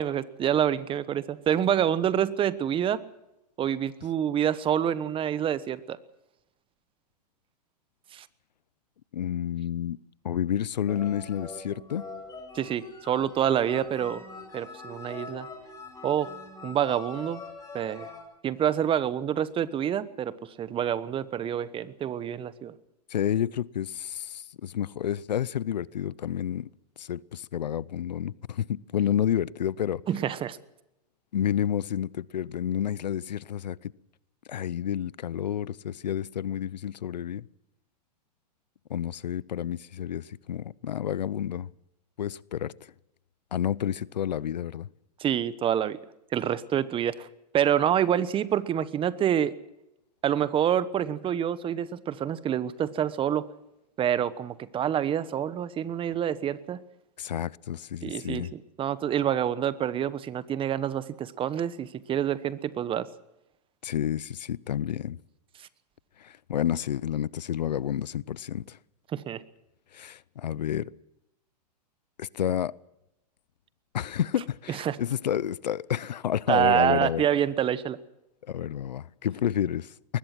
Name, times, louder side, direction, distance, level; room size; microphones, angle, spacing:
voice 1, 0.0-3.0 3.6-6.0 8.1-8.3 12.5-14.2 14.5-15.5 16.0-16.3 16.6-17.4 17.7-18.1 18.4-22.7 30.1-30.6 45.2-46.0 46.3-47.3 47.5-49.5 50.2-53.5 54.0-56.8 58.0-63.1 69.1-69.4 74.7-75.0 76.5-78.0, right 10 dB, 25° right, 1.1 m, -27 dB
voice 2, 9.1-10.0 10.2-12.1 23.1-26.7 27.0-30.0 31.3-33.9 34.5-37.5 38.9-41.7 42.2-42.7 43.5-44.9 57.2-58.5 63.8-65.2 66.2-68.8 69.9-70.9 72.2-72.7 73.9-77.2 78.5-80.2, left 10 dB, 85° left, 0.6 m, -30 dB
sound 1, 10.9-18.2, left 3 dB, 15° left, 7.6 m, -43 dB
22.0 x 20.0 x 6.1 m
hypercardioid pair, 115°, 21 cm